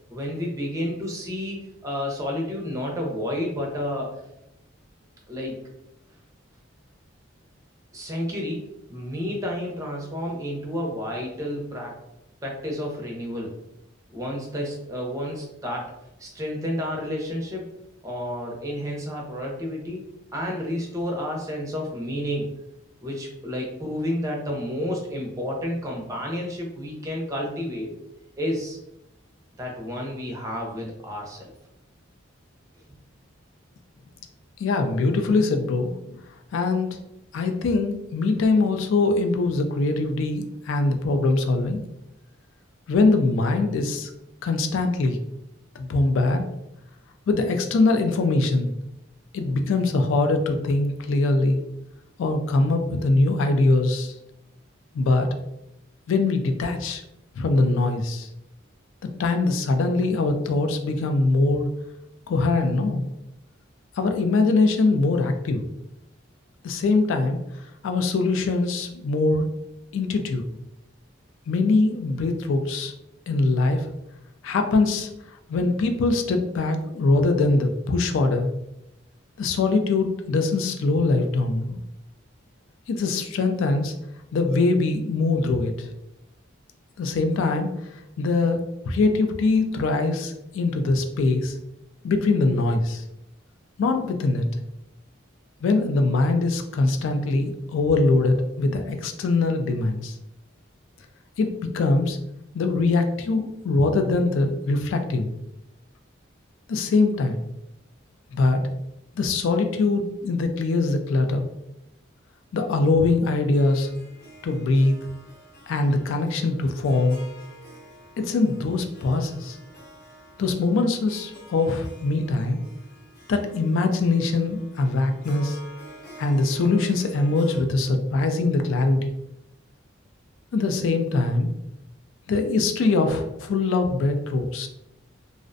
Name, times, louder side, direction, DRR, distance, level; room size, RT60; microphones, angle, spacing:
voice 1, 0.1-4.1 5.3-5.5 7.9-8.6 8.9-11.9 12.4-13.5 14.1-17.6 18.0-20.0 20.3-22.5 23.0-27.9 28.4-28.8 29.6-31.5, equal, 15° right, -1 dB, 0.4 m, -30 dB
voice 2, 34.6-35.9 36.5-37.0 37.3-41.8 42.9-44.1 44.4-45.2 45.8-46.4 47.3-48.7 49.3-51.6 52.2-54.1 54.9-55.3 56.1-57.0 57.4-58.3 59.0-61.7 62.3-63.1 64.0-65.6 66.6-67.4 67.8-69.5 69.9-70.5 71.5-72.9 73.3-73.9 74.4-75.1 75.5-78.5 79.4-81.8 82.9-83.9 84.3-85.9 87.0-87.7 88.2-91.6 92.0-93.0 93.8-94.5 95.6-100.2 101.4-102.2 102.5-105.3 106.7-107.4 108.3-108.6 109.2-111.5 112.5-113.9 114.4-115.0 115.7-117.2 118.2-119.6 120.4-122.6 123.3-125.6 126.2-129.1 130.5-131.6 132.3-134.7, left 3 dB, 75° left, 6 dB, 0.3 m, -22 dB
Harp, 113.5-127.6, equal, 50° left, 0.7 m, -49 dB
2.4 x 2.0 x 2.5 m, 0.85 s
head